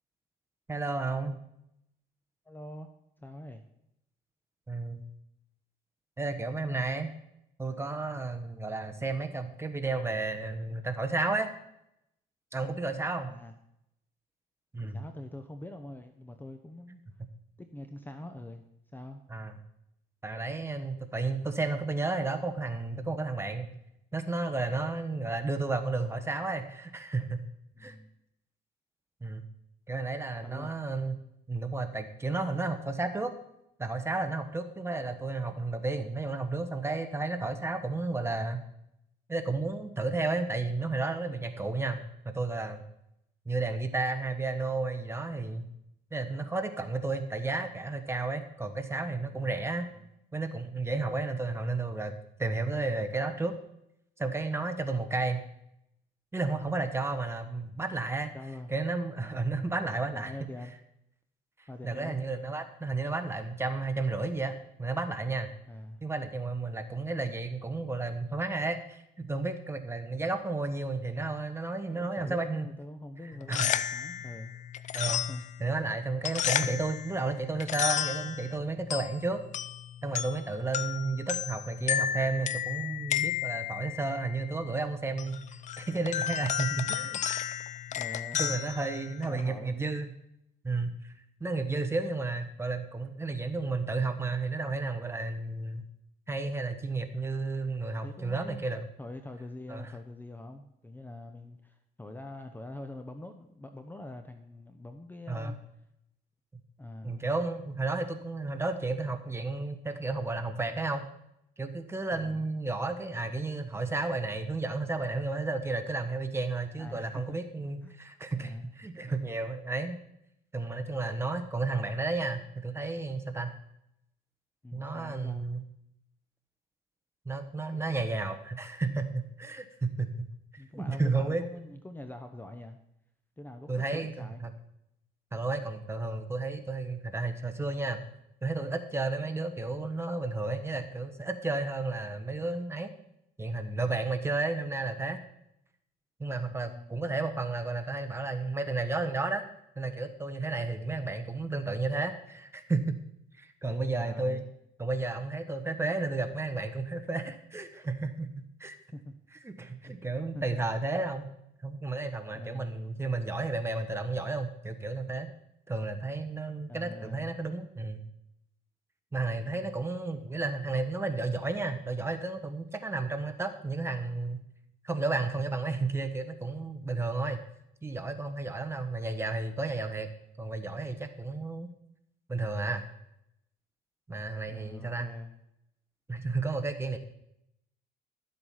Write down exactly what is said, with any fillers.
Hello ông. Alo, sao ấy? Ừ. Đây là kiểu mấy hôm nay ấy, tôi có ờ, gọi là xem mấy cái, cái video về người ta thổi sáo ấy. Ông có biết thổi sáo không? À, thổi Ừ. sáo thì tôi không biết ông ơi, nhưng mà tôi cũng thích nghe tiếng sáo. Ừ, sao? À, tại đấy tôi tự nhiên tôi xem tôi tôi nhớ rồi đó, có một thằng tôi có một cái thằng bạn, nó nó gọi là nó gọi là đưa tôi vào con đường thổi sáo ấy. Ừ, Ừ. Kiểu này đấy là thật luôn. nó ừ, đúng rồi, tại kiểu nó nó học thổi sáo trước, là thổi sáo là nó học trước chứ không phải là tôi học đầu tiên. Nói chung nó học trước, xong cái tôi thấy nó thổi sáo cũng gọi là, thế là cũng muốn thử theo ấy, tại vì nó hồi đó nó bị nhạc cụ nha, mà tôi gọi là như đàn guitar hay piano hay gì đó thì thế là nó khó tiếp cận với tôi, tại giá cả hơi cao ấy, còn cái sáo thì nó cũng rẻ á, với nó cũng dễ học ấy, nên tôi học nên tôi là tìm hiểu tới về cái đó trước. Sau cái nó cho tôi một cây, chứ là không, không phải là cho mà là bắt lại á. Sao luôn? Cái nó nó bắt lại bắt Bao lại nhiêu tiền? Bao tiền được cái hình mua? như là nó bắt nó hình như nó bắt lại một trăm hai trăm rưỡi gì á, mà nó bắt lại nha, À, chứ không phải là cho mình mình là cũng cái là vậy, cũng gọi là hơi mắc rồi đấy. Tôi không biết cái là giá gốc nó mua nhiêu thì nó nó nói nó tôi cũng nói làm chả sao biết, bắt. tôi cũng không biết bao nhiêu một cái. Ừ. Ờ, thì nó lại xong cái nó cũng chỉ tôi, lúc đầu nó chỉ tôi sơ sơ, nó chỉ tôi, nó chỉ tôi mấy cái cơ bản trước, xong rồi tôi mới tự lên YouTube học này kia, học thêm thì tôi cũng biết gọi là tỏi sơ sơ. Hình như tôi có gửi ông xem cái clip đấy, là Ờ, chung là nó hơi nó bị nghiệp nghiệp hỏi. dư. Ừ. Nó nghiệp dư xíu, nhưng mà gọi là cũng cái là giảm cho mình tự học mà, thì nó đâu thể nào gọi là hay hay là chuyên nghiệp như người học Thế cũng trường lớp này hay. kia được. Thổi thổi kiểu gì? Ờ. Thổi kiểu gì hả không? Kiểu như là mình thổi ra thổi ra thôi, xong rồi bấm nốt, bấm, bấm nốt là thành bấm cái. Ờ. À, Kiểu hồi đó thì tôi cũng hồi đó chuyện tôi học dạng theo cái kiểu học gọi là học vẹt đấy không, kiểu cứ cứ ừ. lên gõ cái à kiểu như hỏi sáu bài này hướng dẫn, hỏi sáu bài này hướng dẫn, hỏi sáu bài kia, là cứ làm theo y chang thôi, chứ gọi là không À, có biết à, nhiều ấy. Nhưng mà nói chung là nó còn cái thằng bạn đó, đó nha, thì tôi thấy sao ta, ừ, nó sao sao? nó nó nó nhà giàu. Các bạn ông, Tôi bạn không ông biết. cũng cũng nhà giáo học giỏi nhỉ? Đứa nào cũng Tôi xuất chúng vậy thấy trái. thật thật luôn ấy, còn thường thường tôi thấy tôi hay thật ra hồi, hồi xưa nha, tôi thấy tôi ít chơi với mấy đứa kiểu nó bình thường ấy, nghĩa là kiểu sẽ ít chơi hơn là mấy đứa ấy, hiện hình lựa bạn mà chơi ấy, năm nay là thế. Nhưng mà hoặc là cũng có thể một phần là gọi là ta hay bảo là mấy tuần nào gió tuần đó đó, nên là kiểu tôi như thế này thì mấy thằng bạn cũng tương tự như thế. còn bây giờ thì Trời. tôi còn bây giờ ông thấy tôi phế phế, nên tôi gặp mấy thằng bạn cũng phế phế. Kiểu tùy thời thế không, không nhưng mà cái này thật mà, kiểu Ờ, mình khi mình giỏi thì bạn bè mình tự động giỏi không, kiểu kiểu như thế. Thường là thấy nó cái đó tự thấy ờ, nó có đúng. Ừ. Mà thằng này thấy nó cũng nghĩa là thằng này nó mà giỏi giỏi nha, giỏi giỏi thì nó cũng chắc nó nằm trong cái top những cái thằng không giỏi bằng không giỏi bằng mấy thằng kia, kiểu nó cũng bình thường thôi, chứ giỏi cũng không phải giỏi lắm đâu, mà nhà giàu thì có nhà giàu thiệt, còn mà giỏi thì chắc cũng bình thường à. Mà thằng này thì ờ, sao ok. ta, có một cái kỷ niệm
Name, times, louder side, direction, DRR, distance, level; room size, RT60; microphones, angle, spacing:
voice 1, 0.7-1.4 4.7-5.0 6.2-7.1 7.6-11.5 12.5-13.3 14.7-15.0 19.3-19.6 20.2-23.7 24.1-27.4 27.8-27.9 29.2-29.5 29.9-31.1 31.5-33.3 33.8-38.6 39.3-42.8 43.5-45.7 46.1-49.9 50.3-52.1 52.4-53.5 54.2-55.4 56.3-58.3 58.7-60.3 61.8-65.5 66.0-72.7 73.5-73.7 74.9-75.3 75.6-79.4 80.0-85.4 85.8-87.2 88.4-90.1 90.6-91.1 91.4-95.8 96.3-98.9 99.7-99.9 105.3-105.6 107.0-111.0 111.6-120.0 120.5-123.6 124.7-125.6 127.2-130.1 130.7-131.4 133.7-134.5 135.3-138.0 138.4-142.9 143.4-145.2 146.2-149.4 149.8-153.0 153.4-154.5 154.8-158.8 159.4-161.3 161.6-165.3 165.7-168.0 169.1-174.4 174.8-177.4 177.8-180.1 180.4-181.7 182.3-182.9 184.1-185.1 186.1-187.0, right 3 dB, 15° right, 7 dB, 1.2 m, -32 dB
voice 2, 2.5-2.9 3.2-3.6 13.3-13.5 14.8-17.0 17.6-18.6 18.9-19.2 27.7-28.1 30.4-30.8 49.3-49.7 58.3-58.7 59.2-59.5 60.1-60.7 61.7-62.2 65.7-66.0 71.9-74.5 75.3-75.4 86.7-86.9 87.9-88.6 89.3-89.9 98.0-98.6 99.0-105.5 106.8-107.3 112.1-112.5 116.8-117.4 117.8-117.9 118.4-118.7 124.6-125.5 130.6-132.8 133.4-134.4 146.6-147.1 153.6-154.5 158.9-159.2 160.3-160.6 162.3-162.7 166.7-167.3 169.4-169.8 184.5-185.3, left 1 dB, 10° left, 7 dB, 0.8 m, -44 dB
fun with fisher price xlophone, 73.3-89.6, left 10 dB, 45° left, 0.5 m, -33 dB
12.0 x 7.9 x 5.7 m, 0.79 s
cardioid pair, 110°, 17 cm